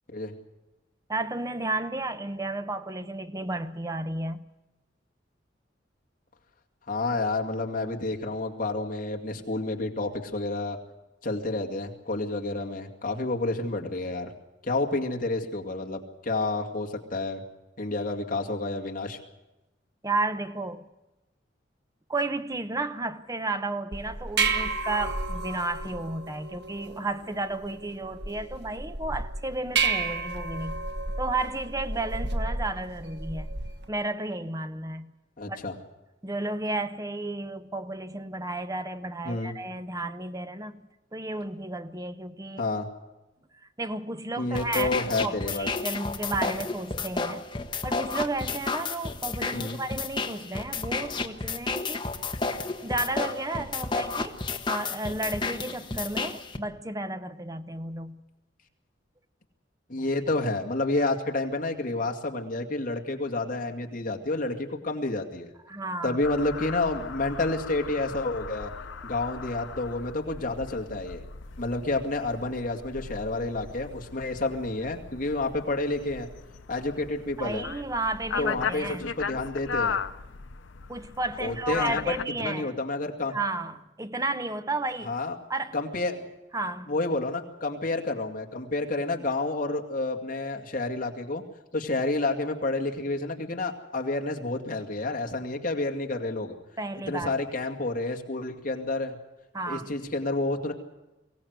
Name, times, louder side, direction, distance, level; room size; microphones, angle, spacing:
voice 1, 1.1-4.4 20.0-20.9 22.1-30.8 31.2-33.6 33.9-35.1 35.5-35.6 36.2-40.8 41.1-42.7 43.8-47.5 47.8-52.1 52.8-54.4 54.7-58.2 65.7-66.2 77.4-79.1 80.9-82.7 83.3-85.1 85.5-85.8 86.5-86.9 96.8-97.4 99.5-100.0, right 2 dB, 20° right, 0.9 m, -32 dB
voice 2, 6.9-10.8 11.2-14.3 14.6-17.4 17.8-19.2 35.4-35.7 39.2-39.5 42.6-42.9 44.4-45.7 49.5-49.8 59.9-65.5 66.0-68.7 69.0-71.2 71.6-76.3 76.7-77.6 78.4-80.0 81.4-82.0 82.4-83.3 85.0-85.3 85.7-86.2 86.9-91.4 91.7-96.5 97.1-99.2 99.7-100.7, left 2 dB, 45° left, 2.3 m, -29 dB
sound 1, 23.9-33.9, right 3 dB, 60° right, 1.3 m, -32 dB
sound 2, 44.5-56.6, left 4 dB, 25° left, 1.3 m, -32 dB
sound 3, 66.2-82.2, left 6 dB, 85° left, 0.7 m, -37 dB
23.5 x 17.0 x 8.1 m
head